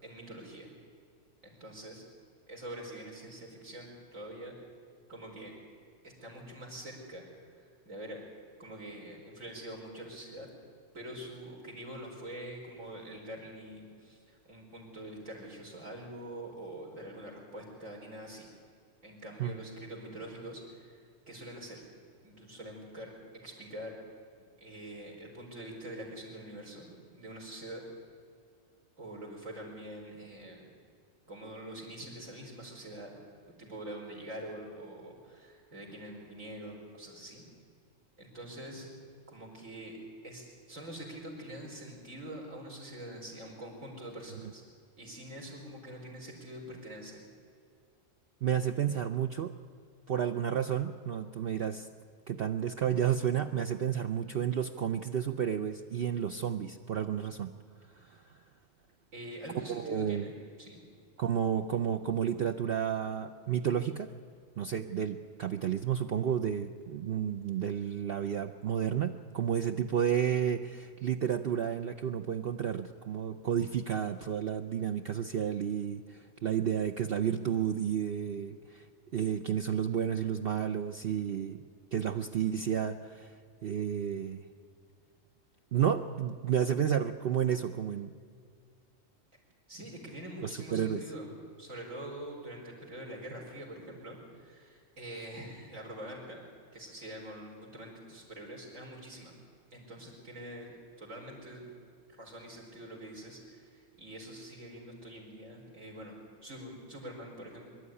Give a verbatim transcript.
en mitología. Entonces, eso ahora si bien es ciencia ficción todavía, como que está mucho más cerca de haber como que influenciado mucho a la sociedad, pero su objetivo no fue como el darle ni un punto de vista religioso a algo o dar alguna respuesta ni nada así. En cambio, los escritos mitológicos, ¿qué suelen hacer? Suelen buscar explicar eh, el punto de vista de la creación del universo, de una sociedad, o lo que fue también eh, como los inicios de esa misma sociedad, tipo de dónde llegaron o de quiénes vinieron, cosas así. Entonces, como que es, son los escritos que le dan sentido a una sociedad en sí, a un conjunto de personas, y sin eso como que no tiene sentido de pertenencia. Me hace pensar mucho, por alguna razón, no, tú me dirás qué tan descabellado suena, me hace pensar mucho en los cómics de superhéroes y en los zombies, por alguna razón. Eh, algún sentido Como, tiene, sí. como, como, como literatura mitológica, no sé, del capitalismo, supongo, de, mm, de la vida moderna, como ese tipo de literatura en la que uno puede encontrar como codificada toda la dinámica social y la idea de qué es la virtud y de eh, quiénes son los buenos y los malos y qué es la justicia. eh, no, me hace pensar como en eso, como en Sí, es que tiene los muchísimo superhéroes. sentido, sobre todo durante el periodo de la Guerra Fría, por ejemplo. Eh, la propaganda que se hacía con justamente estos superhéroes era muchísima. Entonces tiene totalmente razón y sentido lo que dices. Y eso se sigue viendo hasta hoy en día. Eh, bueno, Su- Superman, por ejemplo,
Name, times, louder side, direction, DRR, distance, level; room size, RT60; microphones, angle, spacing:
voice 1, 0.0-0.7 1.4-2.0 2.5-4.5 5.1-5.5 6.0-8.2 8.6-10.5 10.9-18.5 19.0-21.0 21.3-21.8 22.2-23.1 23.4-23.9 24.6-26.9 27.1-27.8 29.0-30.7 31.3-33.2 33.6-37.4 38.2-38.9 39.3-40.0 40.2-44.6 45.0-47.2 59.1-60.8 89.7-91.3 91.6-96.4 96.7-99.3 99.7-100.7 101.0-101.6 102.1-107.7, right 1 dB, 80° right, -2 dB, 4.8 m, -45 dB
voice 2, 48.4-49.5 50.1-51.9 52.3-57.5 58.0-58.2 59.5-60.3 61.2-64.1 64.6-78.8 79.1-81.6 81.9-84.4 85.7-88.1 90.4-91.0, right 9 dB, 55° right, 6 dB, 0.8 m, -31 dB
23.5 x 12.5 x 9.8 m, 2.2 s
omnidirectional pair, 1.4 m